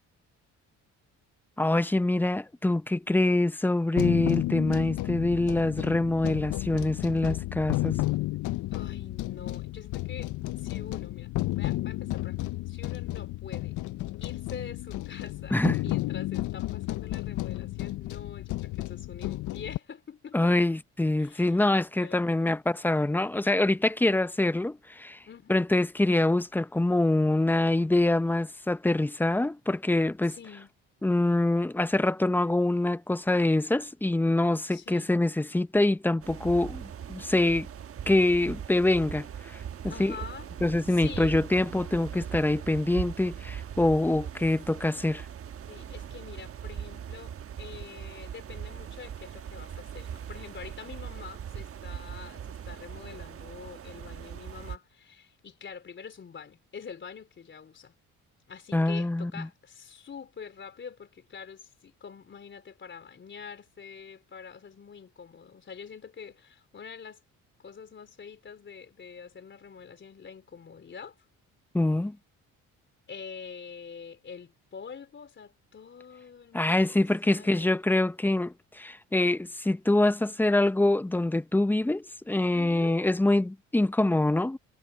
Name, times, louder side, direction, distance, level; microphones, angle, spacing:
voice 1, 1.6-8.0 15.5-15.8 20.3-25.2 25.5-30.4 31.0-37.7 38.1-39.6 39.8-40.2 40.6-45.3 58.7-59.5 71.7-72.2 76.5-84.6, left 2 dB, 5° left, 0.7 m, -25 dB
sound 1, 4.0-19.8, left 17 dB, 75° left, 0.6 m, -32 dB
voice 2, 8.7-11.3 11.6-13.8 14.2-20.5 21.2-21.6 22.0-22.5 24.0-24.3 25.3-25.7 30.3-30.7 34.7-35.2 39.9-40.5 40.9-41.4 45.7-58.0 58.5-67.2 67.6-71.2 73.1-77.7 82.5-83.0, left 6 dB, 40° left, 3.5 m, -45 dB
sound 2, 36.2-54.8, right 8 dB, 45° right, 1.2 m, -40 dB
cardioid pair, 105°, 30 cm